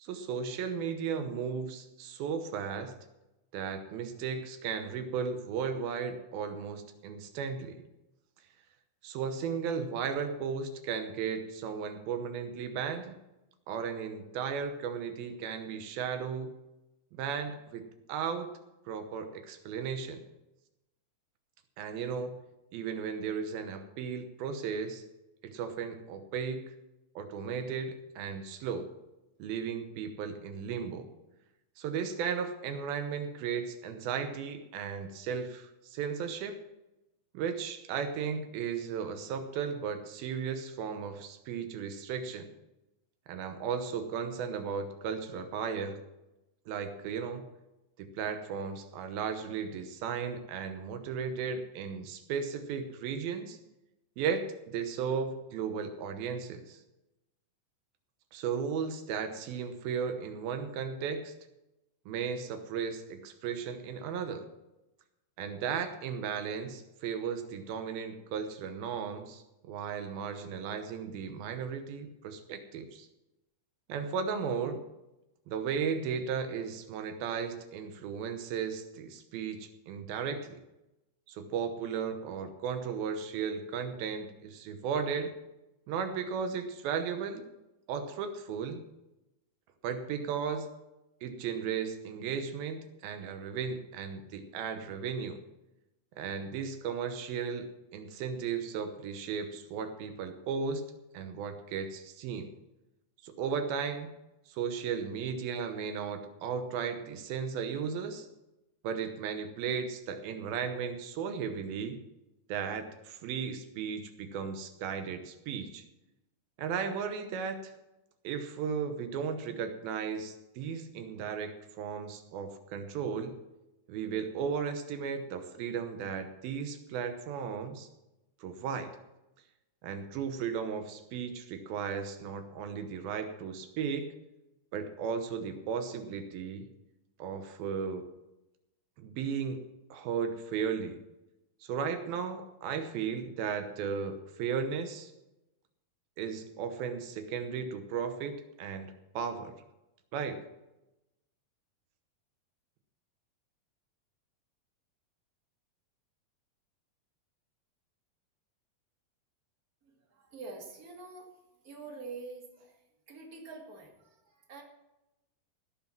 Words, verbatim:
So, social media moves so fast that mistakes can ripple worldwide almost instantly. So, a single viral post can get someone permanently banned, or an entire community can be shadow banned without proper explanation. And you know, even when there is an appeal process, it's often opaque, automated, and slow, leaving people in limbo. So, this kind of environment creates anxiety and self censorship, which I think is a subtle but serious form of speech restriction. And I'm also concerned about cultural bias, like, you know, the platforms are largely designed and moderated in specific regions, yet they serve global audiences. So, rules that seem fair in one context may suppress expression in another. And that imbalance favors the dominant cultural norms while marginalizing the minority perspectives. And furthermore, the way data is monetized influences the speech indirectly. So, popular or controversial content is rewarded not because it's valuable or truthful, but because it generates engagement and a reven- and the ad revenue. And these commercial incentives subtly shapes what people post and what gets seen. So over time, social media may not outright censor users, but it manipulates the environment so heavily that free speech becomes guided speech. And I worry that if uh, we don't recognize these indirect forms of control, we will overestimate the freedom that these platforms provide. And true freedom of speech requires not only the right to speak, but also the possibility of uh, being heard fairly. So, right now, I feel that uh, fairness is often secondary to profit and power. Right? Yes, you know, you raise critical point. And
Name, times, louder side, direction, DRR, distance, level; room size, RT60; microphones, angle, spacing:
voice 1, 0.0-2.9 3.5-7.8 9.0-13.2 13.7-16.5 17.1-17.8 18.1-18.5 18.9-20.2 21.8-22.4 22.7-25.0 25.4-26.7 27.2-28.9 29.4-31.1 31.8-36.6 37.3-42.5 43.3-46.0 46.7-47.5 48.0-53.6 54.2-56.8 58.3-61.3 62.1-64.5 65.4-73.1 73.9-74.8 75.5-80.6 81.3-85.3 85.9-87.4 87.9-88.8 89.8-90.7 91.2-95.4 96.2-100.8 101.1-102.5 103.2-104.1 104.5-108.3 108.8-112.0 112.5-115.8 116.6-117.7 118.2-123.4 123.9-127.9 128.4-128.9 129.8-134.1 134.7-136.7 137.2-138.1 139.0-139.6 139.9-141.0 141.6-145.1 146.2-149.5 150.1-150.4, right 6 dB, 85° right, 8 dB, 2.8 m, -35 dB
voice 2, 159.8-161.3 161.6-164.6, right 3 dB, 30° right, 0 dB, 2.5 m, -46 dB
16.0 x 8.1 x 6.0 m, 0.96 s
omnidirectional pair, 4.1 m